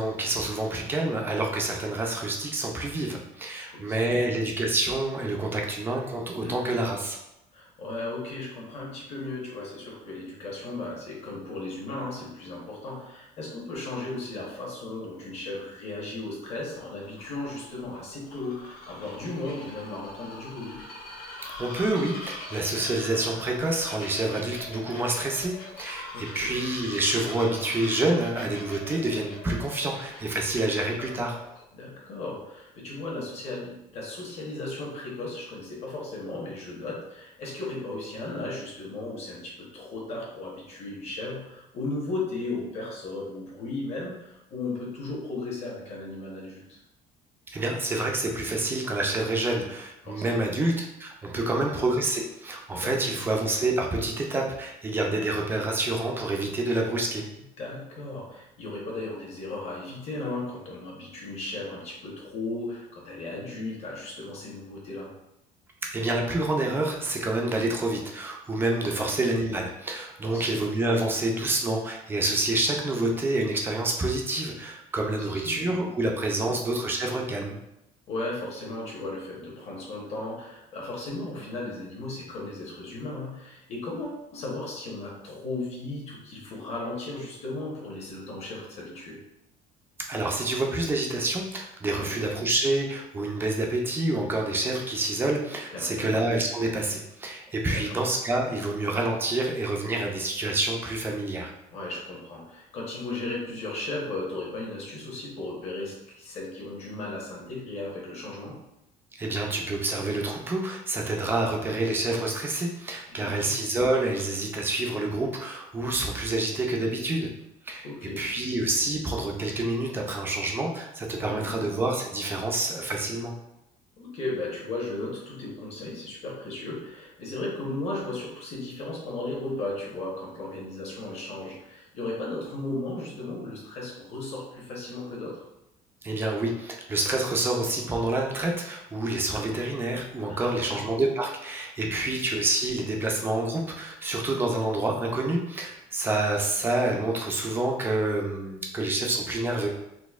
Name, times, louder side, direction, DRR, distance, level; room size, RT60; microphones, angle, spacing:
voice 1, 0.0-7.2 21.6-31.4 47.5-57.2 65.9-77.6 90.1-101.5 109.2-117.3 117.7-117.9 118.2-123.3 136.0-149.7, right 2 dB, 15° right, 0 dB, 0.4 m, -28 dB
voice 2, 3.7-4.3 6.4-6.7 7.5-20.8 26.1-26.6 31.7-46.8 50.0-50.5 51.3-51.6 52.8-53.2 57.4-65.1 69.0-69.1 70.2-70.6 75.1-75.7 76.4-76.5 78.1-89.2 91.9-92.1 95.7-96.1 97.7-97.8 101.7-108.6 113.1-113.6 117.8-118.2 121.3-121.6 124.0-135.5 140.3-140.8 141.9-142.2, left 2 dB, 45° left, -3 dB, 1.1 m, -36 dB
Bird vocalization bird call bird song, 16.6-31.6, left 2 dB, 85° left, 1.3 m, -42 dB
4.1 x 2.5 x 2.4 m, 0.87 s
cardioid pair, 175°, 15 cm